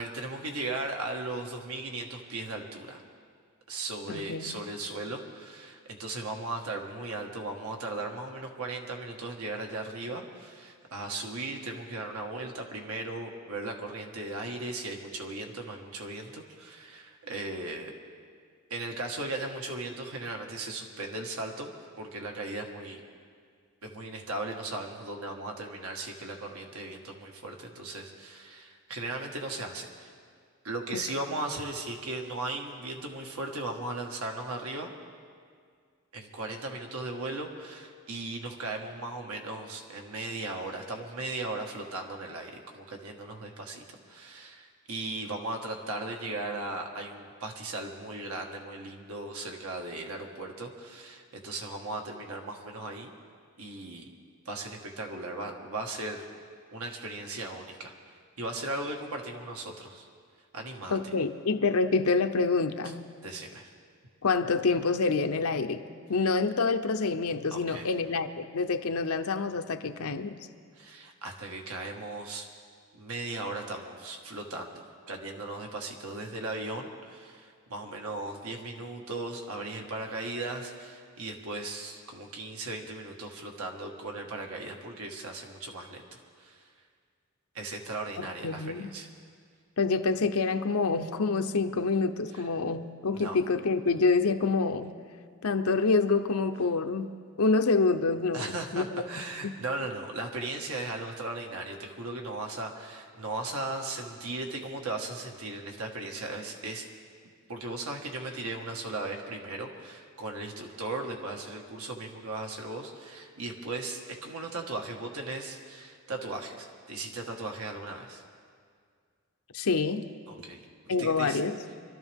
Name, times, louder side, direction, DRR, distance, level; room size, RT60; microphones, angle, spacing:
voice 1, 0.0-3.0 3.7-17.9 18.7-21.7 22.0-23.0 23.8-30.1 30.6-34.9 36.1-53.1 53.6-54.1 54.4-56.3 56.7-57.9 58.4-60.0 60.5-61.0 63.2-63.7 67.5-67.9 70.8-72.5 72.9-86.6 87.5-89.1 92.3-92.5 93.1-93.4 98.3-106.9 107.5-118.2 120.3-121.4, right 2 dB, 85° right, 2 dB, 1.7 m, -37 dB
voice 2, 4.1-4.6 30.9-31.0 60.9-63.1 64.2-70.4 88.4-88.9 89.8-95.0 95.4-97.1 97.4-99.0 99.4-99.6 119.5-120.0 120.9-121.6, left 4 dB, 85° left, 7 dB, 0.7 m, -27 dB
25.5 x 12.5 x 3.6 m, 2.1 s
head